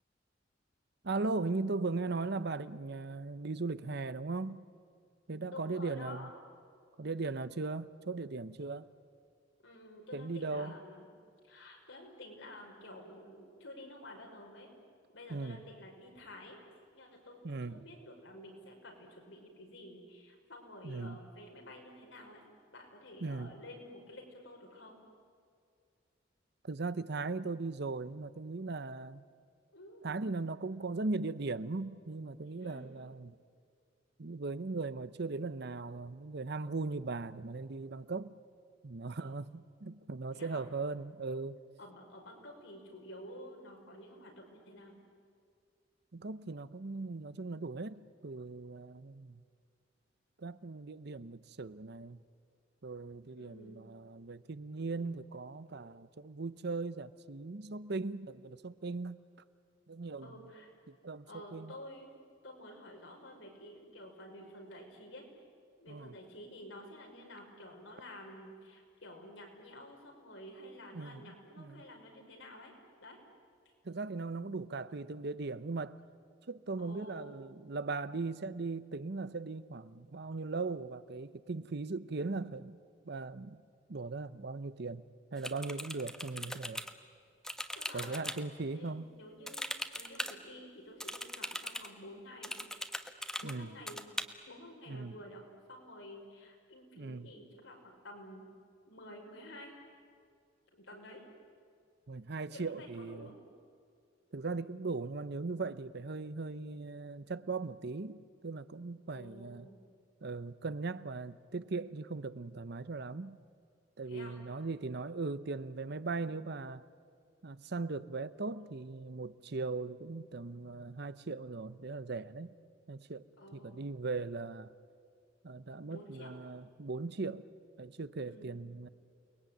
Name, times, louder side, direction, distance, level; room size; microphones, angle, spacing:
voice 1, 1.0-4.6 5.3-6.3 7.0-8.9 10.1-10.8 15.3-15.6 17.4-17.9 20.8-21.2 23.2-23.5 26.6-29.2 30.0-33.4 34.2-38.3 38.8-41.6 46.1-49.4 50.4-52.2 52.8-59.2 59.9-60.4 60.9-61.7 65.9-66.1 70.9-71.8 73.8-76.0 76.5-82.8 83.0-83.6 83.9-85.0 85.3-86.9 87.9-89.1 93.4-93.8 94.9-95.2 97.0-97.3 102.1-103.3 104.3-109.7 110.2-113.4 114.0-116.8 117.4-122.5 122.9-123.2 123.5-124.7 125.4-127.5 127.8-128.9, right 3 dB, 60° right, 0.8 m, -39 dB
voice 2, 5.5-6.3 9.6-11.1 11.4-14.7 15.1-16.6 16.9-22.4 22.7-25.0 29.7-30.3 32.6-32.9 40.3-40.6 41.8-45.0 53.3-53.8 55.8-55.9 60.2-60.7 61.3-62.1 62.4-65.3 65.8-72.7 73.0-73.2 76.8-77.3 86.2-86.6 87.7-88.3 88.6-92.8 93.4-94.1 94.5-98.4 98.9-99.8 100.7-101.2 102.5-103.4 109.1-109.7 114.1-114.4 123.4-123.8 125.9-126.3 128.3-128.5, left 1 dB, 90° left, 5.9 m, -51 dB
sound 1, 85.4-86.9 87.4-88.4 89.5-90.4 91.0-91.9 92.4-93.5 93.9-94.2, left 1 dB, 5° left, 1.2 m, -40 dB
29.0 x 20.5 x 9.3 m
head